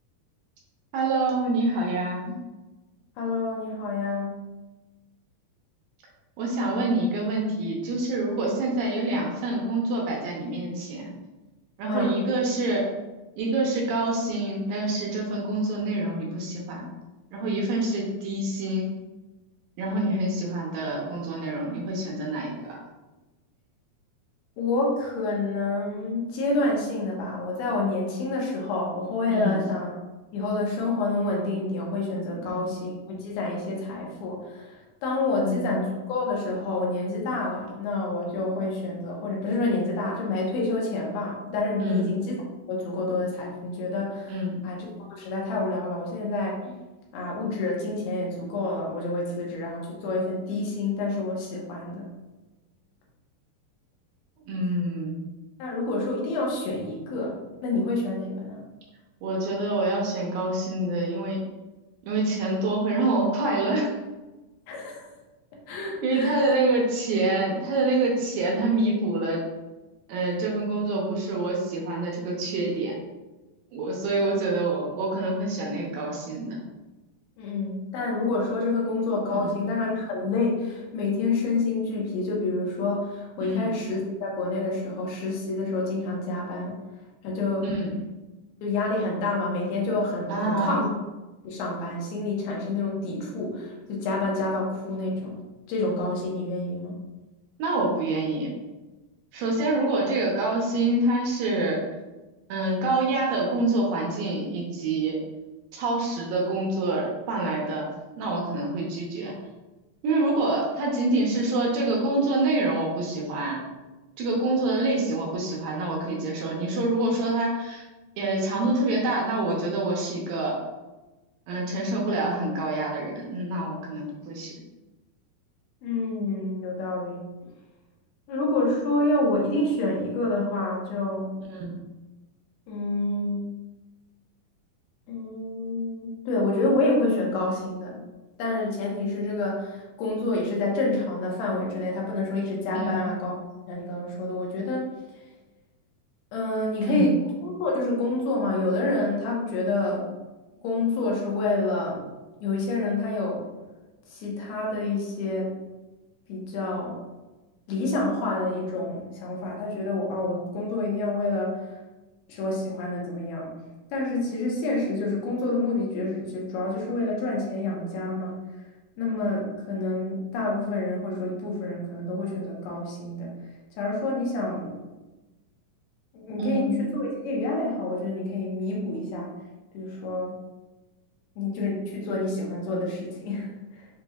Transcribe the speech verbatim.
Hello，你好呀，Hello，你好呀。我想问你一个问题，就是如果现在有两份工作摆在你面前，然后一嗯，个是一个是高薪，但是这份工作内容你不喜欢，然后一份是低薪，然后你很喜欢的工作内容，你会选择哪一个？我可能阶段性的吧。我在我年轻的时候，我会为了嗯想以后的生活能稳定一点，我会选择高薪，会积攒一些财富。当我积攒嗯足够的时候，我年纪大了，那我就会选择，或者不是说年纪大，就没退休前吧。但是你已经嗯积攒了足够多的财富，觉得嗯啊，这个工作实在太无聊了。我现在啊，物质金钱也足够了，我就会辞职，然后去做一份低薪，但是我喜欢的。嗯，那如果说一定要选一个，那你会选哪个呢？我觉得我要选高薪的，因为因为钱多会让我快乐。因为他的那个钱，他的那个钱，他弥补了，呃，这份工作不是我喜欢的这个缺点，我所以我觉得我我可能会选那个高薪的。嗯，但如果说这份工作高嗯薪，但让你很累，每天身心俱疲，就比如说我一开始嗯实习在国内的时候，实习的时候经常加班，然后就嗯就压力很大嘛，每天就很很抗啊，拒去上班，心里产生那种抵触，就加班加到哭那种。这种高薪你愿意吗？那我不愿意。首先，如果这个高薪它是嗯高压的工作环境以及超时的工作换来的，那我可能会拒绝。因为如果它仅仅是说这个工作内容我不喜欢，这个工作的类型我不喜欢，那我可以接受。你说如果说它也强度特别大，那我觉得我是一个嗯承受不了很高压的人，那我可能不会选。嗯，有道理。如果说要我一定选一个的话，就嗯嗯。嗯，对，我觉得我也会选高薪的，但是前提是这个工作也是在正常的范围之内，他不能说一直加班嗯啊，高，像你刚刚说的，我觉得，嗯，你可以嗯工作就是工作嘛，有的人他觉得工作是为了，有一些人他有其他的一些比较理想化的一种想法，他觉得我啊，我工作一定要为了是我喜欢的怎么样？但是其实现实就是工作的目的就是就主要就是为了赚钱养家嘛。那么可能大部分人或者说一部分人可能都会选择高薪的。假如说你想，你可以去嗯做一些业余爱好，我觉得你可以弥补一下，比如说你就是去做你喜欢做的事情。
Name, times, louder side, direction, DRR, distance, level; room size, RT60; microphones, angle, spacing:
voice 1, 0.9-2.4 6.4-11.1 11.8-12.9 13.4-16.9 17.3-18.9 19.8-22.8 29.3-29.6 32.4-32.7 35.3-35.7 41.8-42.2 44.3-44.6 54.5-55.2 59.2-61.5 62.1-64.0 66.0-69.4 70.1-73.0 73.7-76.6 79.3-79.6 83.4-83.7 87.6-88.0 90.3-90.8 97.6-98.5 99.3-101.8 102.5-105.2 105.7-107.9 108.2-109.3 110.0-113.6 114.2-117.8 118.2-120.6 121.5-124.5 131.5-131.7 142.7-143.0 146.8-147.2 176.4-176.7, right 2 dB, 75° right, -2 dB, 2.4 m, -26 dB
voice 2, 3.2-4.4 11.9-12.2 24.6-29.9 30.3-42.4 42.7-46.7 47.1-52.1 55.6-58.6 64.7-65.1 65.7-66.4 77.4-86.8 87.2-87.7 88.6-90.9 91.4-95.4 95.7-97.0 125.8-127.2 128.3-131.4 132.7-133.5 135.1-138.0 138.4-143.4 143.7-144.9 146.3-150.1 150.6-152.0 152.4-153.4 154.1-155.5 156.3-157.0 157.7-161.8 162.3-163.5 163.9-168.4 169.0-173.3 173.8-174.8 176.1-179.3 179.7-180.4 181.4-183.9, left 2 dB, 80° left, -2 dB, 2.8 m, -28 dB
6.6 x 3.0 x 2.3 m, 1.1 s
omnidirectional pair, 4.3 m